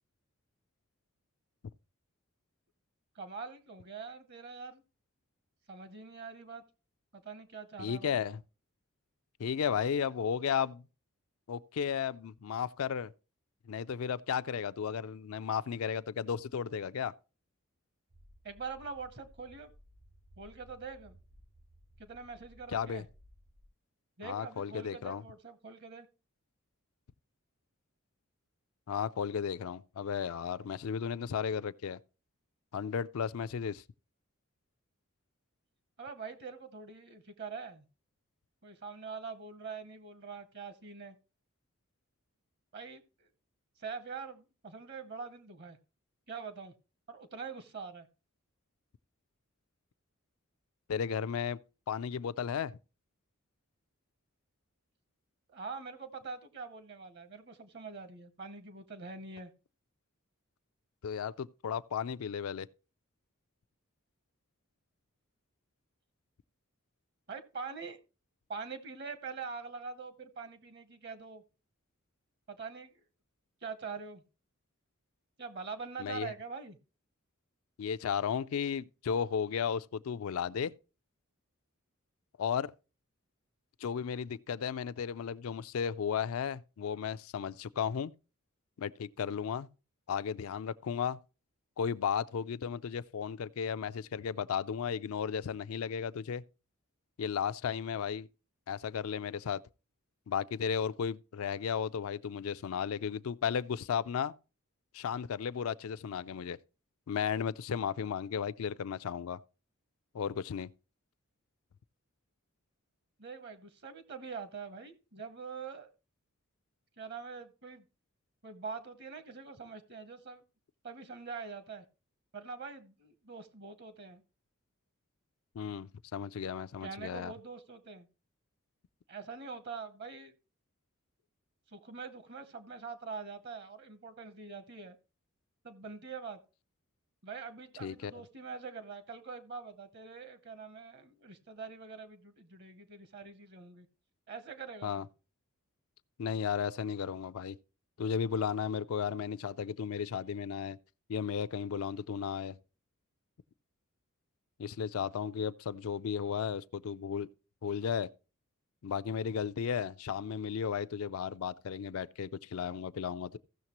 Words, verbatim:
कमाल हो गया यार तेरा यार। समझ ही नहीं आ रही बात। पता नहीं क्या चाह रहा है ठीक है। भाई। ठीक है भाई, अब हो गया अब। ओके है, माफ कर। नहीं तो फिर अब क्या करेगा तू? अगर नहीं माफ नहीं करेगा तो क्या दोस्ती तोड़ देगा क्या? एक बार अपना व्हाट्सएप खोलियो। खोल के तो देख। कितने मैसेज कर क्या रखे बे? हैं। देख हाँ, अभी खोल के खोल के देख रहा देख, हूँ। व्हाट्सएप खोल के देख। हाँ, खोल के देख रहा हूँ। अबे यार, मैसेज भी तूने इतने सारे कर रखे हैं। Hundred plus messages. अबे भाई तेरे को थोड़ी फिक्र है। कोई सामने वाला बोल रहा है नहीं बोल रहा, क्या सीन है। भाई सैफ यार, कसम से बड़ा दिल दुखा है। क्या बताऊं। और उतना ही गुस्सा आ रहा है। तेरे घर में पानी की बोतल है? हाँ मेरे को पता है तू क्या बोलने वाला है, मेरे को सब समझ आ रही है। पानी की बोतल है नहीं है। तो यार तू थोड़ा पानी पी ले पहले। भाई पानी। पानी पी ले पहले, आग लगा दो फिर पानी पीने की कह दो। पता नहीं क्या चाह रहे हो। क्या भला बनना मैं चाह रहा है ये क्या भाई। ये चाह रहा हूँ कि जो हो गया उसको तू भुला दे। और जो भी मेरी दिक्कत है, मैंने तेरे मतलब जो मुझसे हुआ है वो मैं समझ चुका हूँ। मैं ठीक कर लूँगा। आगे ध्यान रखूँगा। कोई बात होगी तो मैं तुझे फ़ोन करके या मैसेज करके बता दूंगा। इग्नोर जैसा नहीं लगेगा तुझे। ये लास्ट टाइम है भाई। ऐसा कर ले मेरे साथ। बाकी तेरे और कोई रह गया हो तो भाई तू मुझे सुना ले, क्योंकि तू पहले गुस्सा अपना शांत कर ले पूरा अच्छे से सुना के मुझे। मैं एंड में तुझसे माफ़ी मांग के भाई क्लियर करना चाहूँगा। और कुछ नहीं। देख भाई, गुस्सा भी तभी आता है भाई जब क्या नाम है, कोई कोई बात होती है ना, किसी को समझते हैं जो सब, तभी समझाया जाता है। वरना भाई दोस्त बहुत होते हैं। हम्म समझ गया, मैं समझ कहने गया को बहुत यार। दोस्त होते हैं। ऐसा नहीं होता भाई। सुख में दुख में सब में साथ रहा जाता है और इम्पोर्टेंस दी जाती है। तब बनती है बात। भाई अभी अभी ठीक तो है। दोस्ती में ऐसे कर रहा है, कल को एक बात बता, तेरे क्या नाम है रिश्तेदारी वगैरह भी जुड़, जुड़ेगी, तेरी सारी चीजें होंगी। ऐसे करेगा तू। हाँ। नहीं यार, ऐसा नहीं करूँगा भाई। तुझे भी बुलाना है मेरे को यार। मैं नहीं चाहता कि तू मेरी शादी में ना आए, या मैं कहीं बुलाऊं तो तू ना आए। इसलिए चाहता हूँ कि अब सब जो भी हुआ है उसको तू भूल भूल जाए। बाकी मेरी गलती है। शाम में मिलियो भाई, तुझे बाहर बात करेंगे बैठ के, कुछ खिलाऊंगा पिलाऊंगा तो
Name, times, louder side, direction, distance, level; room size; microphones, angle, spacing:
voice 1, 3.1-4.8 5.7-6.6 7.1-8.2 18.4-19.7 20.4-21.2 22.0-23.1 24.2-26.1 36.0-37.9 38.6-41.2 42.7-43.3 43.8-45.8 46.3-46.7 47.1-48.1 55.5-59.5 67.3-68.0 68.5-71.4 72.5-73.0 73.6-74.2 75.4-76.8 113.2-115.9 117.0-117.8 118.4-120.4 120.8-121.8 122.3-124.2 126.8-128.1 129.1-130.3 131.7-135.0 135.6-136.4 137.2-143.9 144.3-145.1, right 5 dB, 50° right, 0.9 m, -44 dB
voice 2, 7.8-8.4 9.4-10.8 11.5-13.1 13.7-17.1 22.7-23.0 24.2-25.2 28.9-32.0 32.7-33.8 50.9-51.6 51.9-52.8 61.0-62.7 76.0-76.3 77.8-80.7 82.4-82.7 83.8-88.1 88.8-89.7 90.1-91.2 91.8-96.4 97.2-98.3 98.7-99.6 100.3-104.3 104.9-106.6 107.1-109.4 110.1-110.7 125.5-127.3 137.8-138.1 144.8-145.0 146.2-147.6 148.0-150.8 151.1-152.6 154.6-157.3 157.6-158.1 158.8-163.4, left 7 dB, 75° left, 0.4 m, -34 dB
sound 1, 18.1-23.7, equal, 80° right, 5.5 m, -59 dB
15.5 x 6.5 x 2.9 m
head